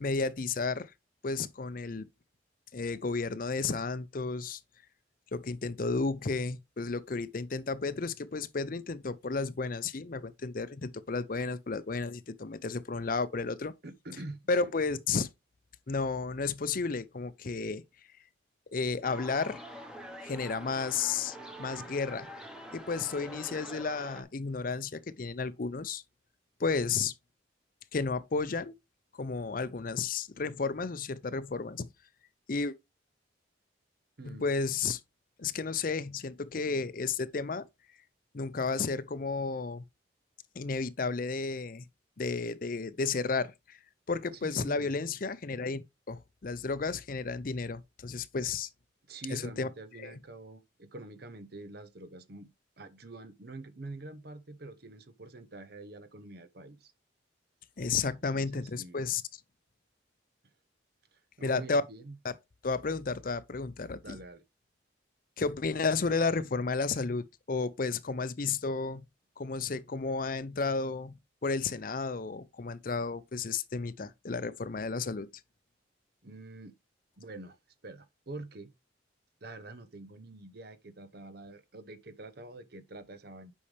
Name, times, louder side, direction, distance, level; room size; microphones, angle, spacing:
voice 1, 0.0-0.9 1.2-2.1 2.7-4.6 5.3-13.7 14.5-15.3 15.9-17.8 18.7-19.6 20.2-22.3 22.7-26.0 26.6-27.1 27.9-28.8 29.2-31.9 32.5-32.7 34.2-35.0 35.4-37.7 38.3-39.8 40.5-41.9 42.2-43.8 44.1-48.7 49.3-49.7 50.0-50.1 57.8-59.2 61.4-61.8 62.2-62.3 62.6-64.2 65.4-69.1 69.4-75.3, left 4 dB, 45° left, 0.6 m, -32 dB
voice 2, 13.8-14.7 34.2-34.5 44.4-44.9 49.0-56.9 58.3-59.0 61.1-62.2 64.0-64.4 76.2-76.8 77.2-77.6 77.8-78.7 79.4-83.5, right 2 dB, 55° right, 0.8 m, -46 dB
sound 1, 19.0-24.2, equal, 5° right, 1.1 m, -45 dB
8.5 x 5.4 x 3.3 m
head